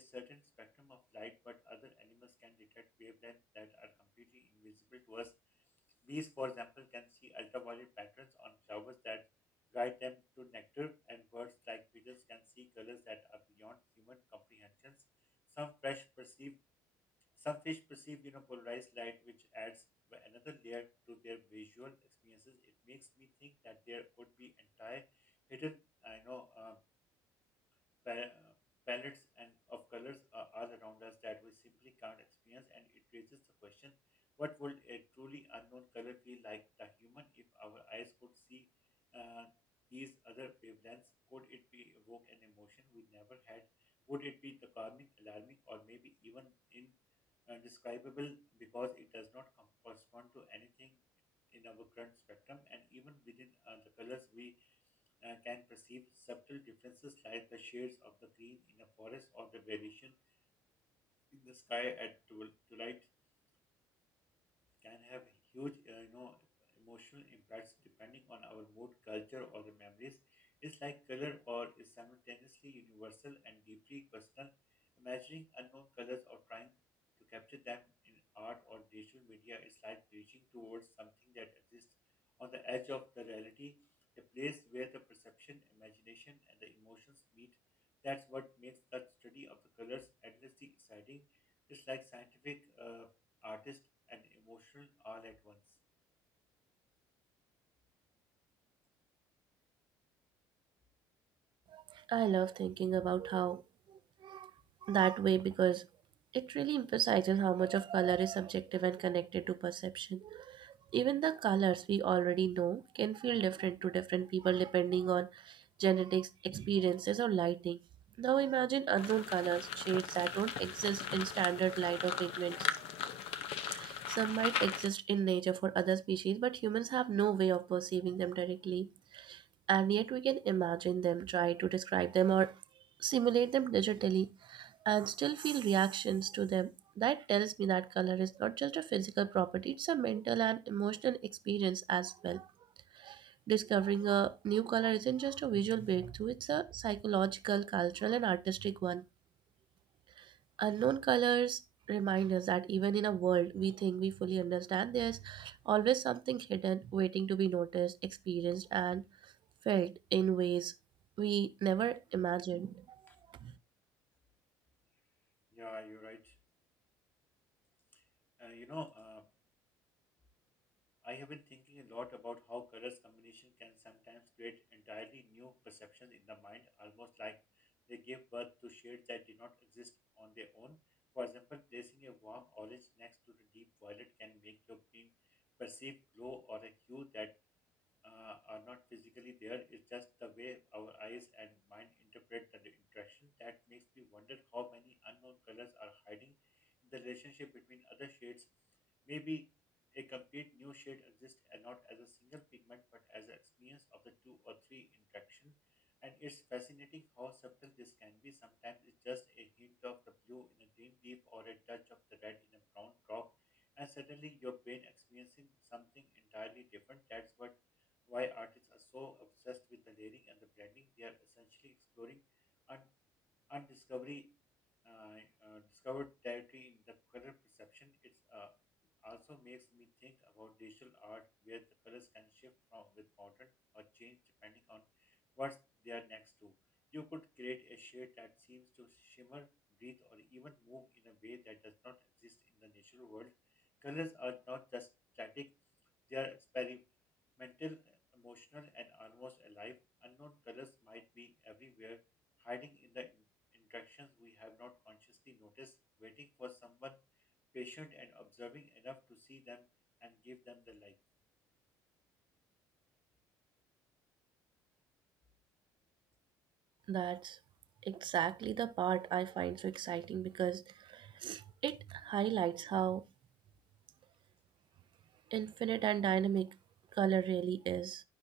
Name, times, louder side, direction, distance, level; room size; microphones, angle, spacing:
voice 1, 0.0-5.3 6.0-9.2 9.7-14.9 15.6-16.6 17.4-19.8 20.1-22.0 22.2-25.0 25.5-26.8 28.0-28.5 28.9-33.9 34.4-38.6 39.1-39.5 39.9-43.6 44.1-46.9 47.5-51.0 51.5-54.7 55.2-60.1 61.3-63.0 64.8-66.4 66.8-67.7 68.0-74.5 75.0-76.7 77.3-81.9 82.4-83.9 84.2-87.1 87.3-87.5 88.0-91.2 91.7-93.1 93.4-93.8 94.1-95.6 163.1-163.2 165.5-166.3 167.9-168.0 168.4-169.3 171.0-179.9 180.2-180.8 181.1-185.1 185.6-187.4 188.0-196.3 196.9-198.4 199.1-199.5 199.9-204.9 205.1-205.5 206.0-213.3 213.8-217.5 218.1-222.2 222.7-222.9 223.5-224.3 224.8-228.6 229.0-233.5 233.7-236.5 236.9-239.5 239.8-242.4 242.6-243.3 243.8-244.9 245.1-245.5 246.1-246.8 247.4-252.0 252.4-253.2 253.5-257.0 257.5-259.7 260.0-260.9, left 2 dB, 20° left, 1.2 m, -50 dB
voice 2, 101.7-103.6 104.2-104.5 104.8-105.9 106.3-117.8 118.2-122.8 123.6-129.4 129.7-132.6 133.0-142.5 142.9-149.0 150.2-150.3 150.6-151.6 151.9-159.3 159.6-160.7 161.2-163.0 163.4-163.5 266.9-267.4 267.8-273.0 275.3-276.5 276.9-278.0, right 9 dB, 50° right, 0.5 m, -33 dB
sound 1, 119.0-124.9, left 9 dB, 65° left, 0.7 m, -39 dB
11.5 x 4.9 x 2.7 m
hypercardioid pair, 65°, 11 cm